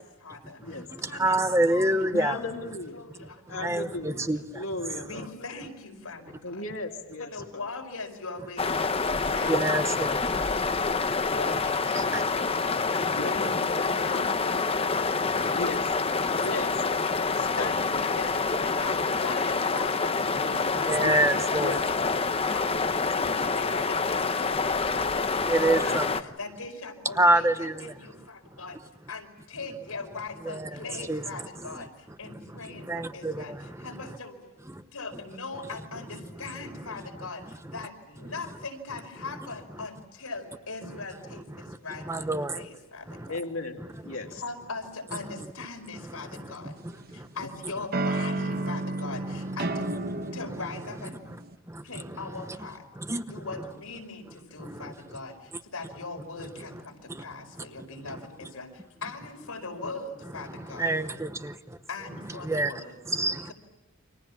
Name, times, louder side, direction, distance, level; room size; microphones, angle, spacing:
voice 1, 0.0-2.5 2.9-4.3 5.1-6.7 7.2-10.7 11.1-16.0 17.3-28.8 29.1-34.4 34.9-43.4 44.3-46.8 47.1-49.9 50.3-51.3 51.8-52.9 53.3-60.9 61.9-63.0 63.4-63.5, left 3 dB, 90° left, 5.2 m, -41 dB
voice 2, 0.7-2.4 3.2-4.6 4.9-5.1 9.5-11.0 11.5-11.6 11.9-12.2 12.7-13.1 15.2-15.5 16.2-16.4 20.7-21.8 25.5-26.1 27.1-28.0 30.4-31.5 32.5-33.9 34.7-34.8 41.6-41.8 42.0-42.7 43.1-43.3 43.8-44.2 46.1-46.5 46.8-47.3 48.6-48.7 51.7-52.2 53.0-53.3 54.6-55.2 56.7-56.8 57.1-57.2 57.6-57.7 60.5-61.8 62.4-62.7 63.1-63.5, right 1 dB, 15° right, 0.9 m, -29 dB
voice 3, 2.1-3.0 3.5-4.3 4.5-5.4 6.4-7.6 13.2-13.4 15.6-15.8 16.4-16.7 17.2-17.8 21.0-21.2 21.6-21.8 23.2-23.3 43.3-44.4, left 2 dB, 70° left, 2.6 m, -35 dB
sound 1, 8.6-26.2, left 4 dB, 25° left, 0.8 m, -27 dB
sound 2, 46.4-47.3 47.9-51.6, right 2 dB, 45° right, 1.0 m, -32 dB
29.5 x 25.5 x 7.3 m
head